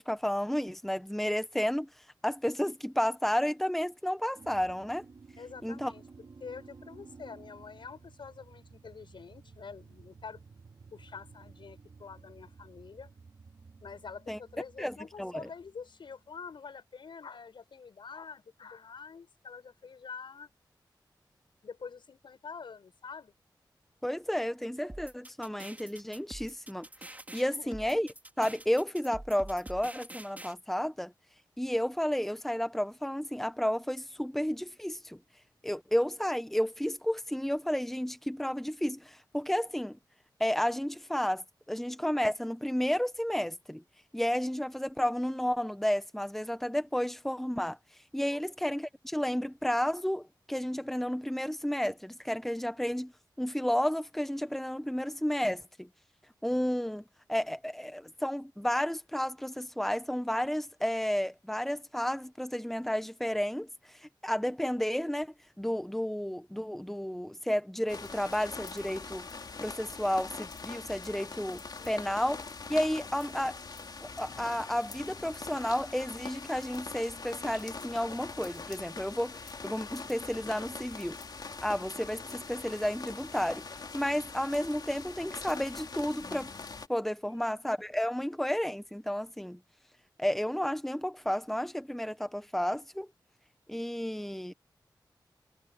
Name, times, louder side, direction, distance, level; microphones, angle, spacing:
voice 1, 0.0-1.9 2.2-5.0 5.6-5.9 14.3-14.4 14.8-15.5 24.0-28.1 28.4-31.1 31.6-35.2 35.6-40.0 40.4-43.8 44.1-47.8 48.1-53.1 53.4-55.9 56.4-57.0 57.3-63.7 63.9-69.3 69.6-72.4 72.7-73.6 74.0-81.2 81.6-83.6 83.9-86.5 86.9-89.6 90.2-93.1 93.7-94.5, equal, 5° left, 1.3 m, -32 dB
shakuhachi grave, 4.3-16.6, right 4 dB, 60° right, 3.3 m, -54 dB
voice 2, 5.4-6.0 6.4-10.4 10.9-13.1 13.8-20.5 21.6-23.3 27.6-27.7 48.3-48.4 71.8-72.2 87.2-87.6, left 5 dB, 80° left, 7.9 m, -46 dB
sound 1, 24.9-30.5, right 1 dB, 20° right, 5.1 m, -46 dB
Under the Awning Light Rain, 67.9-86.9, left 4 dB, 60° left, 3.2 m, -43 dB
wide cardioid pair, 75°, 8 cm